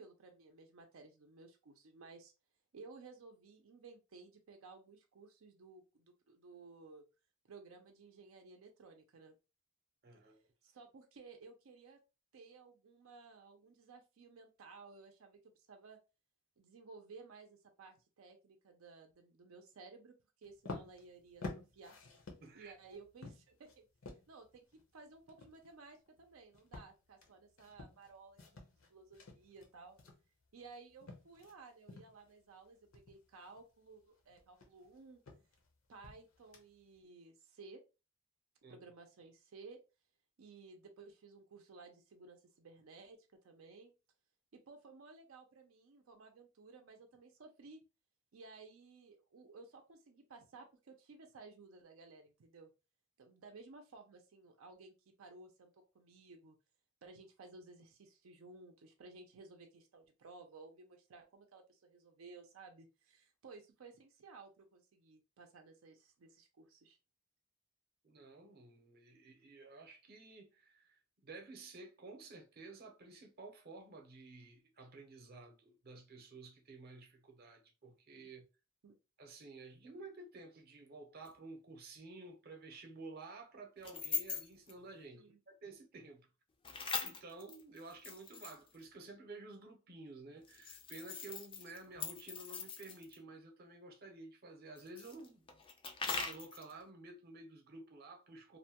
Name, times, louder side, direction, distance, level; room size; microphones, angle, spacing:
voice 1, 0.0-2.3 2.7-7.1 7.5-9.4 10.6-12.0 12.3-15.4 15.7-16.0 16.6-22.0 22.5-23.8 24.3-30.0 30.5-35.2 35.9-37.8 38.7-39.8 40.4-43.2 43.4-43.9 44.5-47.8 48.3-52.7 53.2-56.6 57.0-67.0 78.2-78.3 78.8-79.0 85.1-85.4, right 3 dB, 90° right, 0.5 m, -56 dB
voice 2, 10.0-10.4 22.4-22.7 38.6-38.8 68.0-78.4 79.2-86.3 87.0-95.5 96.1-98.6, right 3 dB, 50° right, 0.7 m, -52 dB
Footsteps Men's Dress Shoes Hardwood Floor Wood, 20.4-31.6 31.9-32.3 32.7-37.0, left 3 dB, 75° left, 0.7 m, -51 dB
sound 1, 81.3-81.4 83.8-84.7 86.6-88.8 90.4-93.2 94.8-96.7, left 5 dB, 25° left, 0.3 m, -41 dB
2.6 x 2.1 x 2.8 m
head